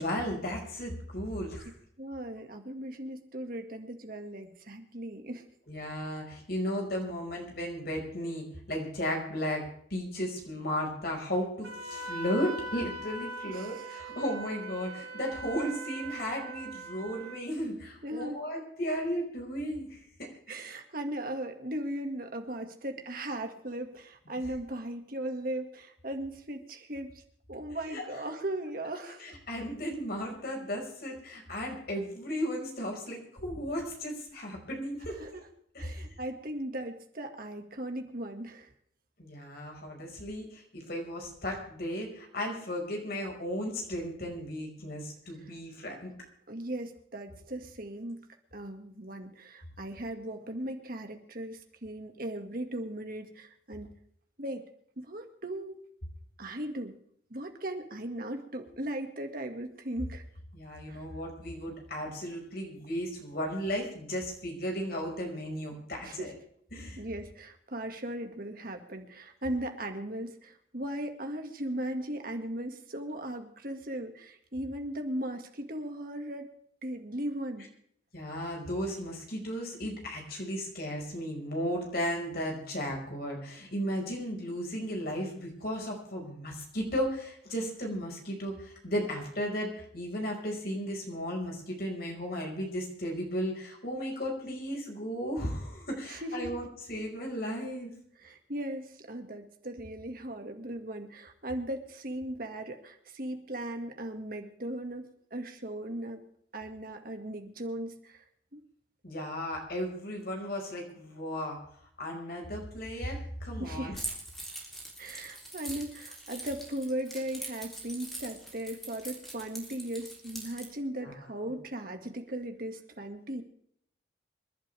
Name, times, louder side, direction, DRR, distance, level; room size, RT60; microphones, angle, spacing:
voice 1, 0.0-1.7 5.7-9.6 9.9-20.0 20.5-20.7 27.7-28.0 29.2-35.3 35.7-36.0 39.2-46.1 60.5-66.3 66.7-67.0 78.1-97.9 109.0-111.6 112.0-114.0 121.0-121.1, equal, 50° left, 0 dB, 5.3 m, -35 dB
voice 2, 2.0-5.5 13.5-13.9 18.0-18.4 20.5-27.2 27.5-29.3 35.2-35.5 35.8-38.7 45.4-45.5 46.5-48.3 48.5-53.9 54.4-54.6 55.0-55.8 56.4-57.0 57.3-60.2 60.9-61.1 66.0-66.3 67.0-76.5 76.8-77.7 96.1-96.5 98.2-106.2 106.5-108.2 108.5-108.6 113.6-114.0 115.0-123.4, right 1 dB, 50° right, 5 dB, 2.1 m, -38 dB
Wind instrument woodwind instrument, 11.6-17.4, right 2 dB, 75° right, 3.7 m, -41 dB
Keys jangling, 113.9-120.7, right 1 dB, ahead, 3.3 m, -42 dB
26.5 x 11.5 x 3.5 m, 0.67 s
head